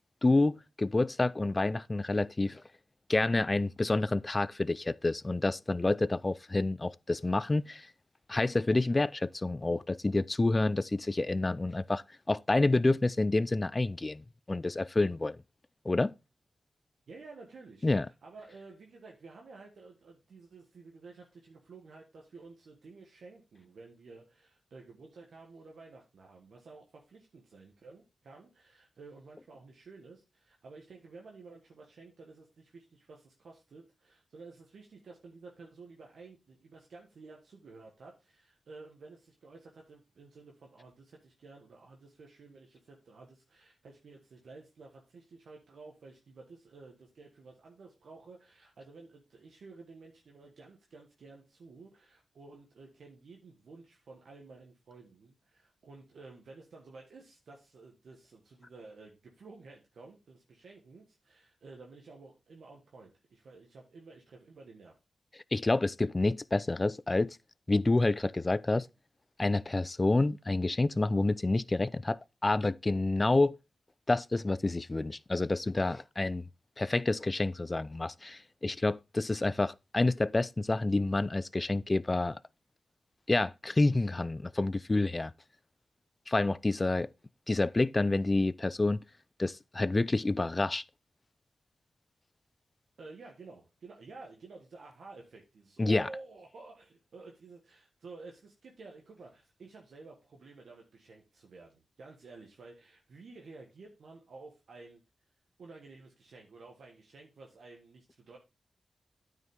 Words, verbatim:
du Geburtstag und Weihnachten relativ gerne einen besonderen Tag für dich hättest und dass dann Leute daraufhin auch das machen, heißt ja für dich Wertschätzung auch, dass sie dir zuhören, dass sie sich erinnern und einfach auf deine Bedürfnisse in dem Sinne eingehen und es erfüllen wollen, oder? Ja, ja, natürlich. Ja, Aber äh, wie gesagt, wir haben ja halt äh, äh, dieses, diese gesellschaftliche Gepflogenheit, dass wir uns äh, Dinge schenken, wenn wir äh, Geburtstag haben oder Weihnachten haben, was auch verpflichtend sein können, kann äh, und manchmal auch nicht schön ist. Aber ich denke, wenn man jemandem schon was schenkt, dann ist es nicht wichtig, was es kostet, sondern es ist wichtig, dass man dieser Person über, ein, über das ganze Jahr zugehört hat. Äh, wenn es sich geäußert hat im, im Sinne von, oh, das hätte ich gern oder oh, das wäre schön, wenn ich das hätte, oh, das kann ich mir jetzt nicht leisten, da verzichte ich heute drauf, weil ich lieber das, äh, das Geld für was anderes brauche. Also wenn äh, ich höre den Menschen immer ganz, ganz gern zu und äh, kenne jeden Wunsch von all meinen Freunden. Und ähm, wenn es dann soweit ist, dass äh, das zu dieser äh, Gepflogenheit kommt, des Beschenkens, äh, dann bin ich aber auch immer on point. Ich, weil ich habe immer, ich treffe immer den Nerv. ich glaube, es gibt nichts Besseres, als, wie du halt gerade gesagt hast, einer Person ein Geschenk zu machen, womit sie nicht gerechnet hat, aber genau das ist, was sie sich wünscht. Also, dass du da ein perfektes Geschenk sozusagen machst. Ich glaube, das ist einfach eines der besten Sachen, die man als Geschenkgeber ja kriegen kann, vom Gefühl her. Vor allem auch dieser, dieser Blick dann, wenn die Person das halt wirklich überrascht. Äh, ja, genau, genau, ja, genau, dieser Aha-Effekt, dieses, Ja, oh, äh, dieses, so, es, es gibt ja, guck mal, ich habe selber Probleme damit, beschenkt zu werden, ganz ehrlich, weil wie reagiert man auf ein unangenehmes Geschenk oder auf ein Geschenk, was einem nichts bedeutet?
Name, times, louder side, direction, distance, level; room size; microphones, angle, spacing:
voice 1, 0.2-2.6 3.1-7.9 8.3-15.4 15.9-16.1 17.8-18.1 65.5-67.4 67.7-68.9 69.4-73.6 74.1-76.4 76.8-82.4 83.3-85.3 86.3-87.1 87.5-89.0 89.4-90.8 95.8-96.1, left 2 dB, 35° left, 0.4 m, -28 dB
voice 2, 17.1-64.9 93.0-105.0 105.6-108.4, right 3 dB, 80° right, 1.4 m, -52 dB
9.4 x 5.5 x 3.6 m
cardioid pair, 50°, 0 cm